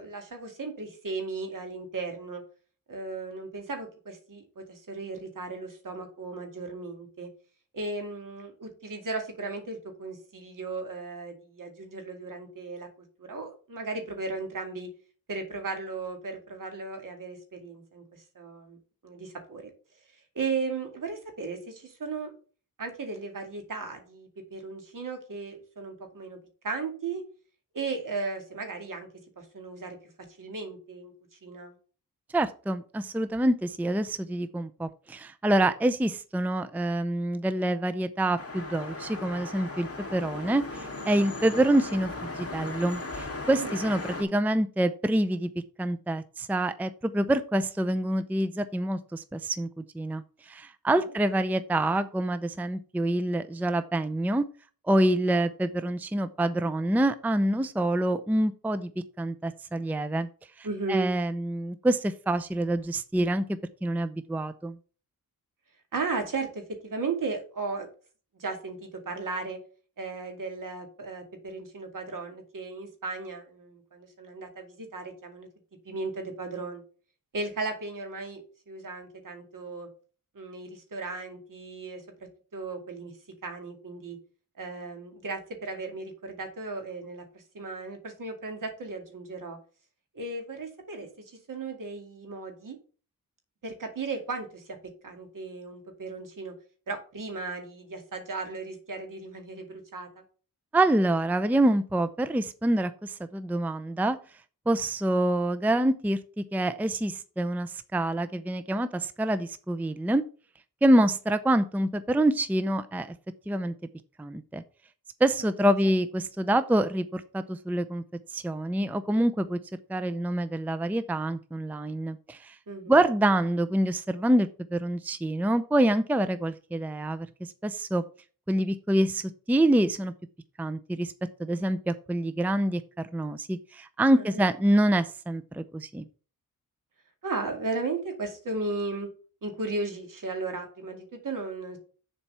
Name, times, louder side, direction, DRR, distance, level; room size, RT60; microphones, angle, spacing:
voice 1, 0.0-2.4 2.9-7.3 7.7-12.9 13.2-14.9 15.3-18.0 18.4-18.8 19.0-19.7 20.3-22.3 22.8-26.4 26.6-27.2 27.7-29.1 29.4-30.0 30.4-31.1 31.4-31.7 43.6-43.7 50.9-51.1 60.6-61.1 65.9-67.9 68.3-69.6 70.0-75.5 75.8-76.8 77.3-78.4 78.7-79.9 80.3-82.0 82.5-83.1 83.4-84.2 84.6-89.6 90.1-91.1 91.5-92.8 93.6-94.8 95.0-96.5 96.9-100.1 122.7-122.9 134.2-134.4 137.2-139.1 139.4-141.8, right 3 dB, 65° right, 4 dB, 2.4 m, -35 dB
voice 2, 32.3-45.5 45.8-54.4 54.9-58.9 59.2-60.3 60.6-63.4 63.8-64.8 100.7-104.2 104.7-110.2 110.8-113.1 113.5-113.7 114.2-114.6 115.2-118.0 118.3-119.6 119.9-122.6 122.9-128.0 128.5-129.2 129.5-130.1 130.6-131.1 131.4-136.1, right 1 dB, 5° right, 12 dB, 0.5 m, -26 dB
sound 1, 38.4-44.2, left 2 dB, 40° left, 1.9 m, -37 dB
7.1 x 4.5 x 6.9 m, 0.38 s
wide cardioid pair, 105°, 35 cm